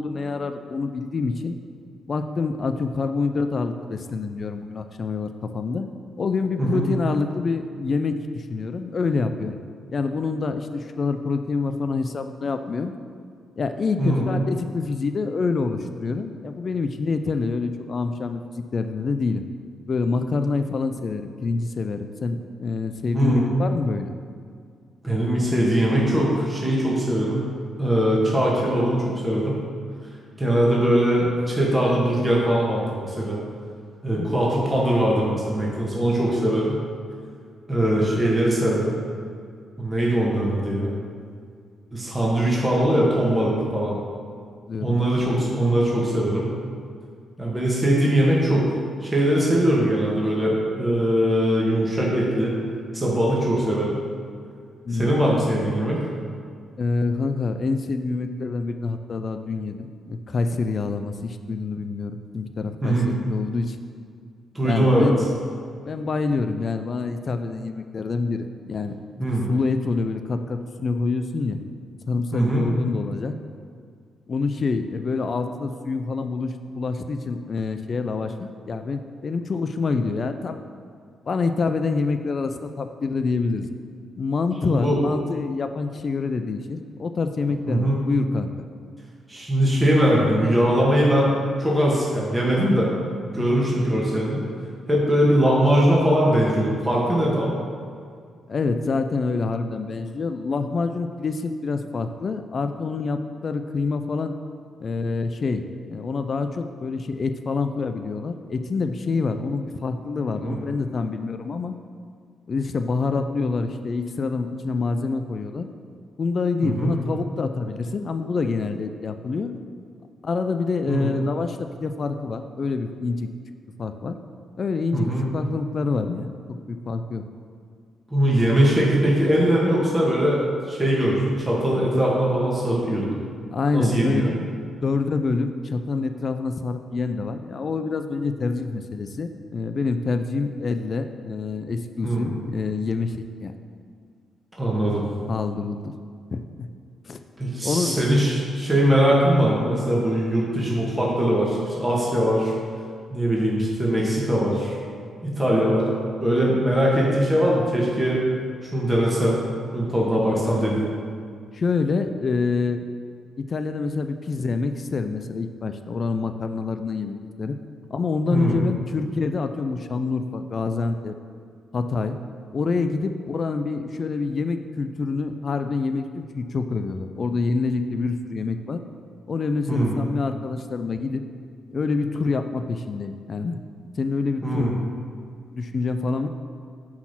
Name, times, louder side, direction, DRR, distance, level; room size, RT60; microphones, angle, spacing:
voice 1, 0.0-1.6 2.1-5.9 6.2-9.6 9.9-12.9 13.6-19.4 19.9-24.1 34.2-34.5 44.7-45.1 54.9-55.1 56.8-63.8 64.6-65.2 65.9-71.6 72.1-73.4 74.3-80.6 81.3-83.7 84.2-88.5 93.4-93.6 98.5-104.4 104.8-111.8 112.5-115.7 116.2-119.5 120.2-123.3 123.8-124.2 124.6-125.1 125.3-126.3 126.7-127.2 133.5-134.3 134.8-143.5 145.3-145.9 146.3-146.7 147.0-147.2 147.6-148.2 161.5-162.8 163.4-167.6 167.9-171.1 171.7-172.2 172.5-178.8 179.3-181.2 181.7-183.6 184.0-184.6 185.5-186.3, left 4 dB, 50° left, 8 dB, 0.4 m, -26 dB
voice 2, 23.1-23.5 25.0-27.4 27.8-29.6 30.4-33.4 34.0-36.8 37.7-38.9 39.8-40.9 41.9-43.9 44.8-46.5 47.4-48.7 49.0-52.6 52.9-54.0 55.0-56.0 62.8-63.1 64.6-65.1 69.2-69.4 72.3-72.6 84.8-85.0 87.7-88.0 89.3-91.3 91.6-92.9 93.3-94.4 94.9-97.5 110.4-110.6 116.6-117.0 120.9-121.1 124.9-125.3 128.1-133.2 133.7-134.3 142.0-142.3 144.6-145.0 147.4-152.5 153.1-154.8 155.2-155.8 156.2-158.2 158.6-159.4 159.7-160.9 168.3-168.6 179.7-180.0 184.4-184.7, right 1 dB, 20° right, -4 dB, 1.8 m, -21 dB
6.0 x 3.8 x 5.9 m, 2.1 s
hypercardioid pair, 45°, 0 cm